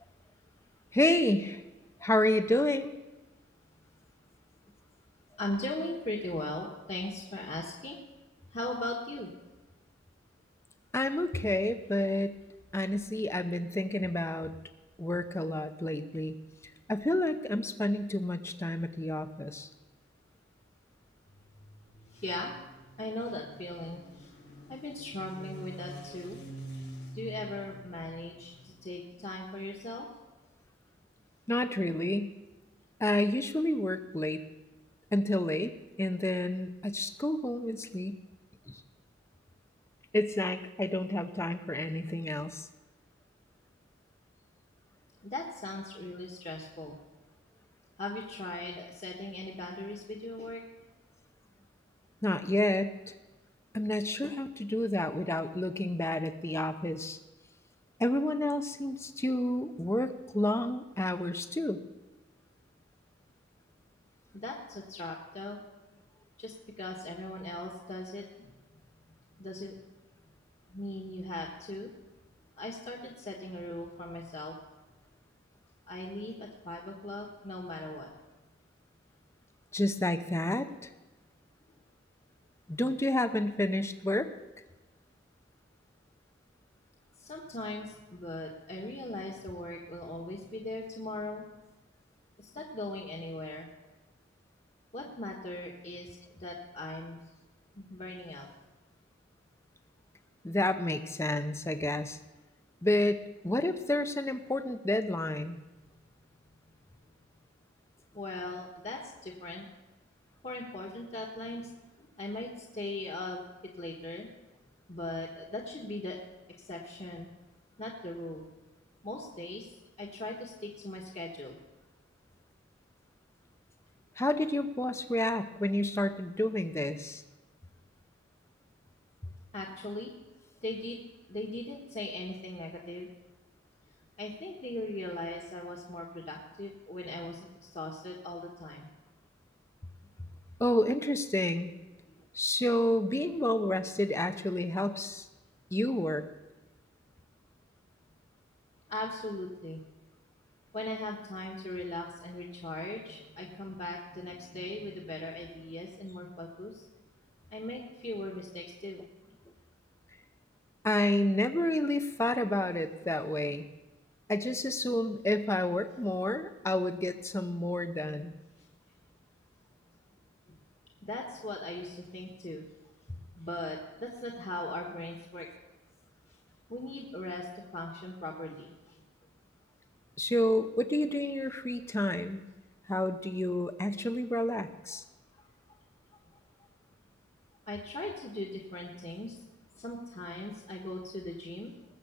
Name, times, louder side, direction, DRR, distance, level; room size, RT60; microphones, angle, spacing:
voice 1, 0.9-1.6 2.0-2.9 10.9-12.4 12.7-14.5 15.0-16.3 16.9-19.7 31.5-32.3 33.0-34.4 35.1-35.7 36.0-38.2 38.7-38.8 40.1-42.7 52.2-52.9 53.7-57.2 58.0-61.8 79.7-80.7 82.7-84.3 100.4-102.2 102.8-105.6 124.2-127.2 140.6-141.7 142.3-145.3 145.7-146.3 160.8-163.7 164.3-168.3 180.2-182.5 182.9-185.0, left 1 dB, 15° left, 10 dB, 0.7 m, -30 dB
voice 2, 5.4-8.0 8.5-9.3 22.1-22.5 23.0-24.3 24.7-26.4 27.1-30.0 45.2-47.0 48.0-50.6 64.3-65.6 66.4-68.5 69.4-69.8 70.7-71.9 72.6-74.5 75.9-78.1 87.2-91.4 92.4-93.7 94.9-97.2 97.8-98.5 108.1-109.7 110.4-111.7 112.0-113.4 113.8-114.3 114.9-116.2 116.6-117.3 117.8-118.5 119.0-121.6 129.5-130.1 130.6-131.0 131.3-133.1 134.2-138.9 148.9-149.8 150.7-156.8 157.5-159.0 171.0-172.6 173.3-175.5 176.7-177.5 177.7-179.0 185.4-185.5 187.7-189.4 189.7-191.7, left 2 dB, 35° left, -2 dB, 1.4 m, -39 dB
sound 1, 21.3-28.9, equal, 75° left, 4.7 m, -47 dB
19.5 x 7.7 x 7.0 m, 1.1 s
head